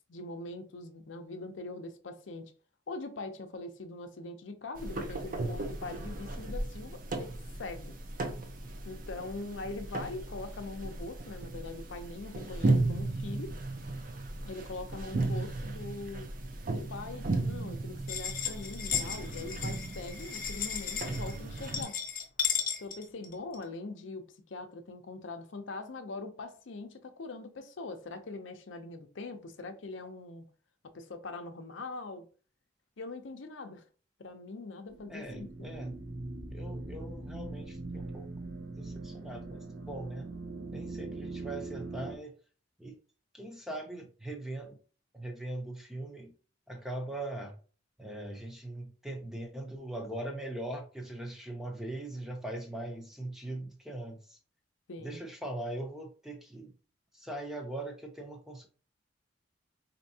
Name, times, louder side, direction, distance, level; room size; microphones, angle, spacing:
voice 1, 0.1-2.5 2.9-7.3 7.6-8.0 8.8-13.6 14.4-16.3 16.7-22.0 22.8-30.4 30.8-32.3 33.0-33.8 34.2-35.8 54.9-55.2, left 3 dB, 75° left, 0.6 m, -42 dB
sound 1, 4.8-21.8, right 2 dB, 45° right, 0.6 m, -35 dB
sound 2, 18.1-23.6, left 8 dB, 45° left, 0.8 m, -35 dB
sound 3, 34.9-42.2, right 2 dB, 90° right, 0.8 m, -41 dB
voice 2, 35.1-35.9 36.5-38.3 38.8-40.3 40.7-42.3 42.8-43.0 43.3-44.8 45.1-46.3 46.7-47.6 48.0-54.4 55.0-56.7 57.1-58.7, right 1 dB, ahead, 0.6 m, -40 dB
4.4 x 2.7 x 2.7 m
head